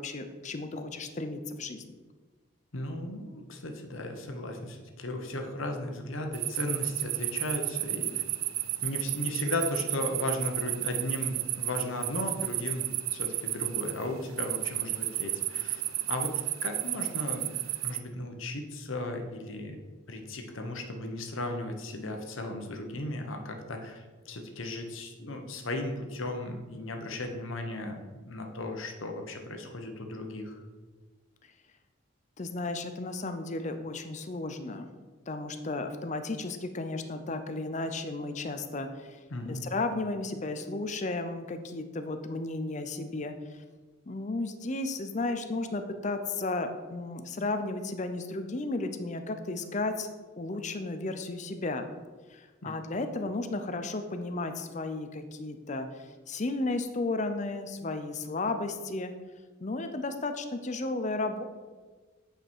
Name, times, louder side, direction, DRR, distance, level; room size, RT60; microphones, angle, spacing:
voice 1, 0.0-1.8 32.4-34.9 35.3-43.6 44.1-50.1 50.4-51.9 52.3-59.1 59.6-61.4, left 2 dB, 35° left, 8 dB, 0.5 m, -34 dB
voice 2, 2.7-8.2 8.8-15.8 16.1-17.5 17.8-19.8 20.1-30.6 39.3-39.6 52.6-52.7, left 1 dB, 70° left, 4 dB, 1.1 m, -36 dB
sound 1, 6.3-18.0, right 16 dB, 80° right, 0.4 m, -33 dB
8.5 x 5.0 x 4.5 m, 1.3 s
head